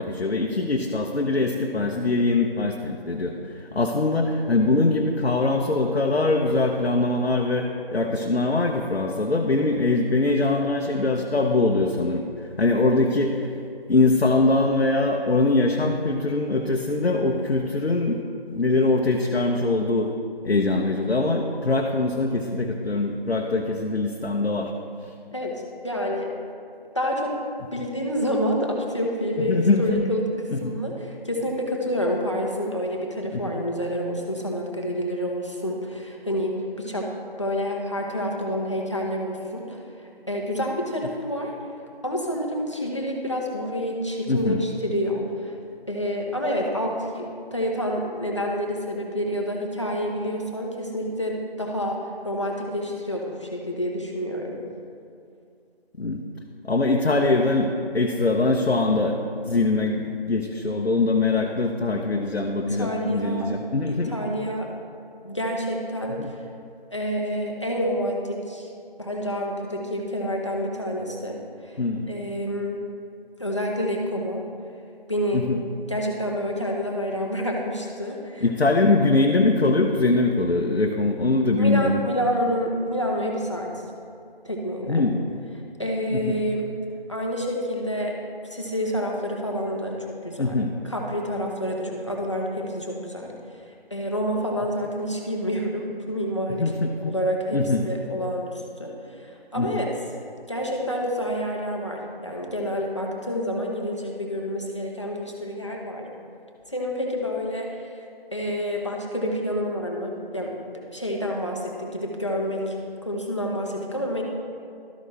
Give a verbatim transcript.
geçiyor ve iki geçit aslında biri eski Paris'i, diğeri yeni Paris'i temsil ediyor. Aslında hani bunun gibi kavramsal o kadar güzel planlamalar ve yaklaşımlar var ki Fransa'da. Benim beni heyecanlandıran şey birazcık daha bu oluyor sanırım. Hani oradaki insandan veya oranın yaşam kültürünün ötesinde o kültürün neleri ortaya çıkarmış olduğu heyecan verici. Ama Prag konusunda kesinlikle katılıyorum. Prag'da kesin bir listemde var. Evet, yani daha çok bildiğiniz zaman altyapıyı ve historical kısmını kesinlikle katılıyorum. Paris'in öyle bir tarafı var. Müzeler olsun, sanat galerileri olsun, hani birçok böyle her tarafta olan heykeller olsun. Ee, güzel bir tarafı var. Ama sanırım kirlilik biraz orayı çirkinleştiriyor. Ee, ama evet, altta yatan nedenleri, sebepleri ya da hikayeyi biliyorsan kesinlikle daha romantikleştiriyor bu şekilde diye düşünüyorum. Ama İtalya'dan ekstradan şu anda zihnime geçmiş oldu. Onu da merakla takip edeceğim, bakacağım, inceleyeceğim. İtalya gerçekten e, en romantik, bence Avrupa'daki ülkelerden bir tanesi. Ee, özellikle de Como beni gerçekten böyle kendine hayran bırakmıştı. İtalya'nın güneyinde mi kalıyor, kuzeyinde mi kalıyor Como? Onu da bilmiyorum. Milan, Milano'nun Milano'ya bir saat tekneyle. Ee, aynı şekilde Sicilya tarafları falan da çok güzel. Capri tarafları da çok, adalar hepsi çok güzel. Ee, Roma falan zaten hiç bilmiyorum. Mimari olarak hepsi olağanüstü. Ama evet, gerçekten güzel yerler var. Yani genel baktığın zaman gidilecek ve görülmesi gereken bir sürü yer var. Senin peki böyle e, başka bir planın var mı? Yani şeyden bahsettik, gidip görmek konusundan bahsettik ama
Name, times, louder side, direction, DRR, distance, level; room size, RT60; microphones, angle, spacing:
voice 1, 0.0-12.2 12.6-13.5 13.9-18.2 18.5-20.1 20.4-24.7 25.0-25.1 27.8-27.9 29.4-30.0 30.5-30.8 33.3-33.4 44.3-44.6 56.0-56.2 56.6-59.2 59.5-64.1 66.2-66.3 71.8-72.1 75.3-75.6 78.4-82.0 84.9-85.2 86.1-86.4 90.4-90.7 96.6-97.1 97.5-97.9 99.6-99.7, left 3 dB, 90° left, 1 dB, 0.8 m, -22 dB
voice 2, 25.8-26.3 26.9-27.4 27.7-30.2 30.6-37.1 37.4-39.8 40.3-41.5 42.0-45.6 45.9-52.0 52.2-54.6 62.7-63.5 63.9-64.7 65.2-66.3 66.9-68.7 69.0-71.8 72.1-72.8 73.4-74.4 75.1-75.5 75.9-78.4 81.6-83.7 84.4-85.0 85.8-86.7 87.1-88.2 88.5-90.6 90.8-93.3 93.9-96.7 97.0-99.9 100.5-106.1 106.7-107.9 108.3-110.6 110.9-112.8 113.0-114.2, equal, 30° left, -1 dB, 0.8 m, -28 dB
12.5 x 6.1 x 3.2 m, 2.4 s
figure-of-eight pair, 175°, 31 cm